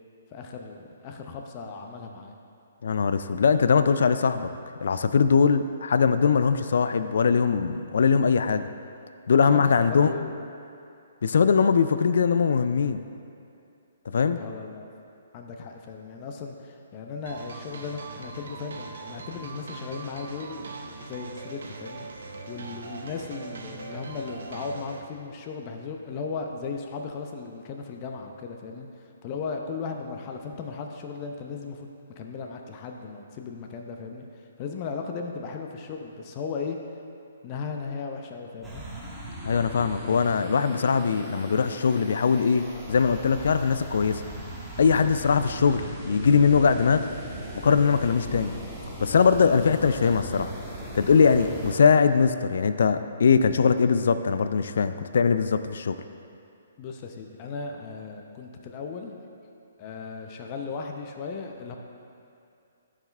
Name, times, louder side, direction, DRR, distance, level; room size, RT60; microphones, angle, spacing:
voice 1, 0.3-2.4 9.5-10.3 14.3-14.9 15.3-28.9 29.2-36.8 37.4-38.8 56.8-59.2 59.8-61.8, left 5 dB, 35° left, 3 dB, 0.7 m, -36 dB
voice 2, 2.8-4.5 4.8-8.7 9.3-10.1 11.2-13.0 14.1-14.4 39.4-44.2 44.8-47.1 47.6-48.5 49.0-50.5 50.9-56.0, left 5 dB, 65° left, 11 dB, 0.4 m, -21 dB
sound 1, 17.3-25.0, right 4 dB, 65° right, 0.8 m, -41 dB
sound 2, 38.6-51.8, right 1 dB, ahead, 1.4 m, -39 dB
14.0 x 4.9 x 3.4 m, 2.5 s
figure-of-eight pair, 130°, 0 cm